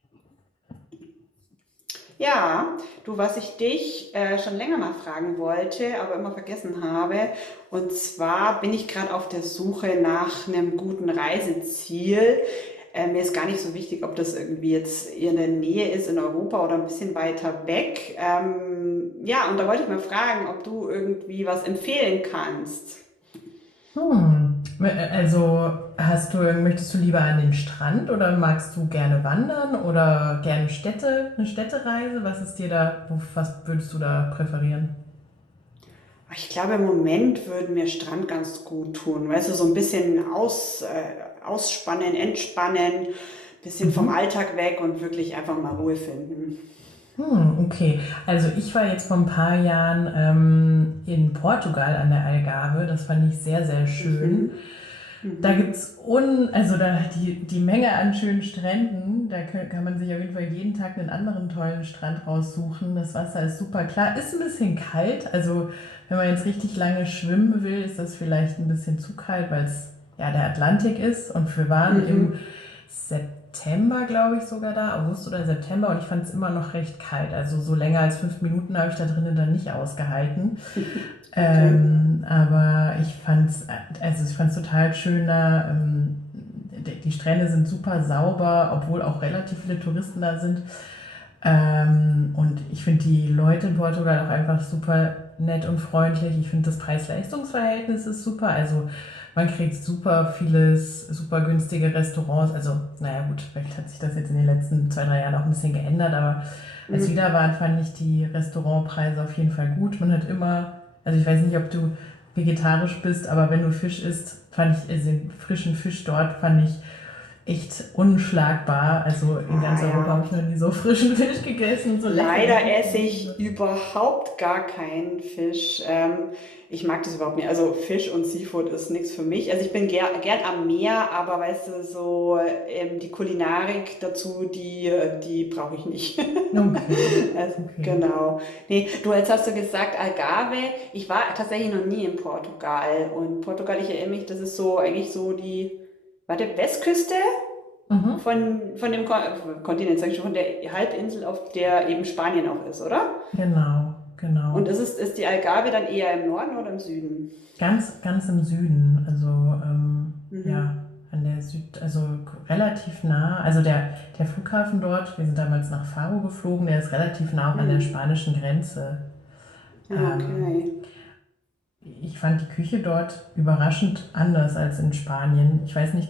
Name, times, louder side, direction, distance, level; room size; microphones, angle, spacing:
voice 1, 1.9-23.0 36.3-46.6 46.8-46.9 54.0-54.5 55.2-55.7 71.9-72.3 80.8-81.1 81.4-81.8 106.9-107.1 119.5-120.2 122.1-136.5 136.9-145.7 146.3-147.4 148.3-153.1 154.5-157.2 160.3-160.6 167.5-167.8 169.9-170.7, left 1 dB, 5° left, 1.2 m, -25 dB
voice 2, 24.0-35.1 43.8-44.2 47.2-110.8 111.1-123.4 136.5-137.2 137.8-138.0 147.9-148.3 153.4-154.7 157.6-170.7 170.9-171.0 171.8-176.0, left 2 dB, 20° left, 0.4 m, -23 dB
12.5 x 5.4 x 2.7 m
head